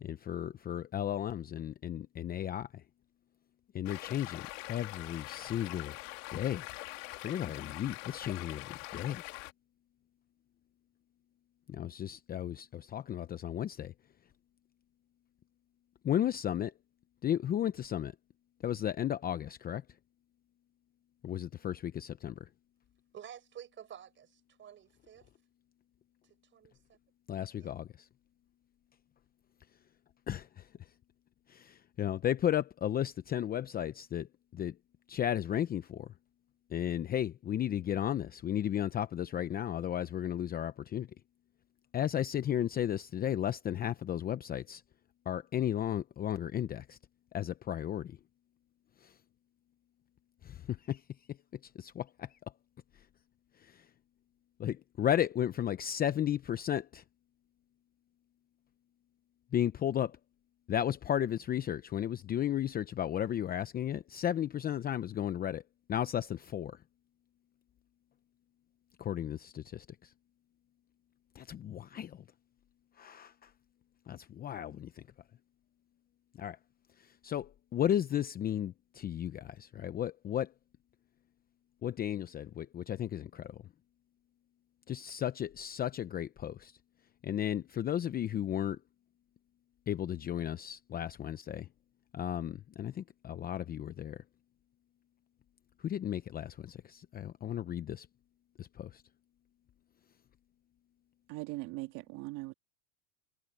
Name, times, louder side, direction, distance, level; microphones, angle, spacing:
voice 1, 0.0-2.8 3.7-6.0 6.3-6.7 7.2-9.2 11.7-13.9 16.0-16.8 17.2-18.2 18.6-20.0 21.2-22.5 27.3-28.1 30.3-30.9 31.5-34.8 35.1-36.2 36.7-41.1 41.9-44.8 45.2-47.0 47.3-48.2 49.0-49.2 50.4-52.5 52.9-53.1 53.5-53.9 54.6-57.0 59.5-60.2 60.7-65.6 65.9-66.8 69.0-70.1 71.3-72.3 72.9-73.5 74.1-75.1 76.3-76.6 76.9-80.5 81.8-83.7 84.9-86.8 87.2-88.8 89.9-91.7 92.1-94.2 95.8-98.1 98.6-99.0, left 10 dB, 20° left, 0.8 m, -34 dB
Stream, 3.9-9.5, left 25 dB, 60° left, 2.6 m, -44 dB
voice 2, 23.1-25.3 26.5-27.0 27.6-27.7, right 9 dB, 25° right, 6.3 m, -51 dB
voice 3, 101.3-102.5, right 23 dB, 50° right, 2.3 m, -40 dB
supercardioid pair, 130°, 42 cm